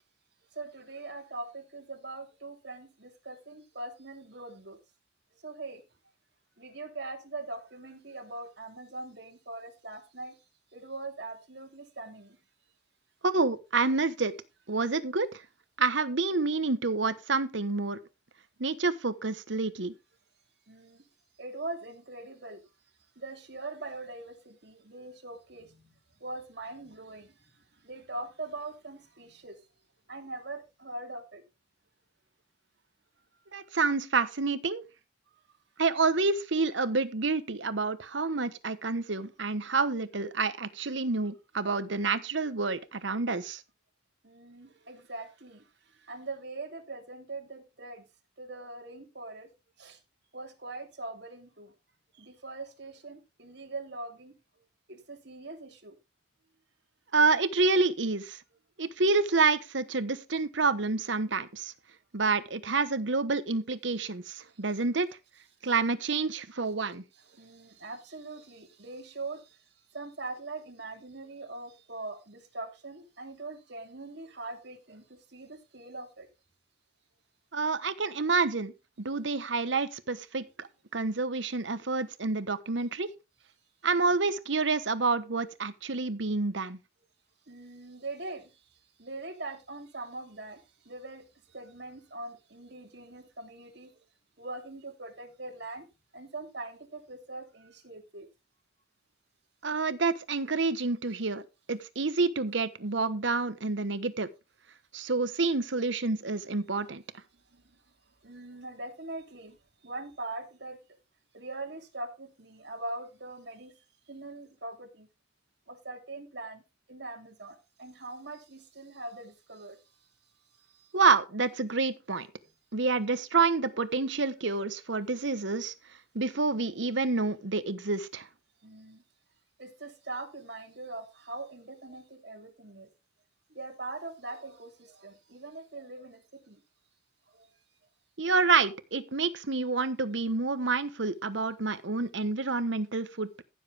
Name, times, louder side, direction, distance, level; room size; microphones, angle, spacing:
voice 1, 0.5-4.8 5.4-5.8 6.6-10.4 10.7-12.4 20.7-21.1 21.4-22.6 23.2-29.6 30.1-31.4 44.2-48.1 48.4-49.5 49.8-50.0 50.3-51.7 52.1-54.3 54.9-55.9 64.4-64.6 67.1-69.6 69.9-76.3 87.5-88.6 89.0-94.0 94.4-95.9 96.1-98.3 107.3-107.8 108.2-109.6 109.8-110.8 111.3-113.7 114.1-115.1 115.7-116.6 116.9-119.8 120.7-120.9 128.6-129.0 129.6-132.9 133.5-136.6 137.3-137.5, right 2 dB, 60° right, 3.0 m, -42 dB
voice 2, 13.2-14.3 14.7-15.3 15.8-18.0 18.6-19.9 33.5-34.8 35.8-43.6 57.1-58.4 58.8-61.7 62.1-65.2 65.6-67.0 77.5-78.7 79.0-80.7 80.9-83.1 83.8-86.8 99.6-101.4 101.7-104.3 104.9-107.0 120.9-122.3 122.7-125.7 126.1-128.3 138.2-143.4, right 4 dB, 75° right, 1.2 m, -28 dB
15.0 x 7.4 x 3.4 m
head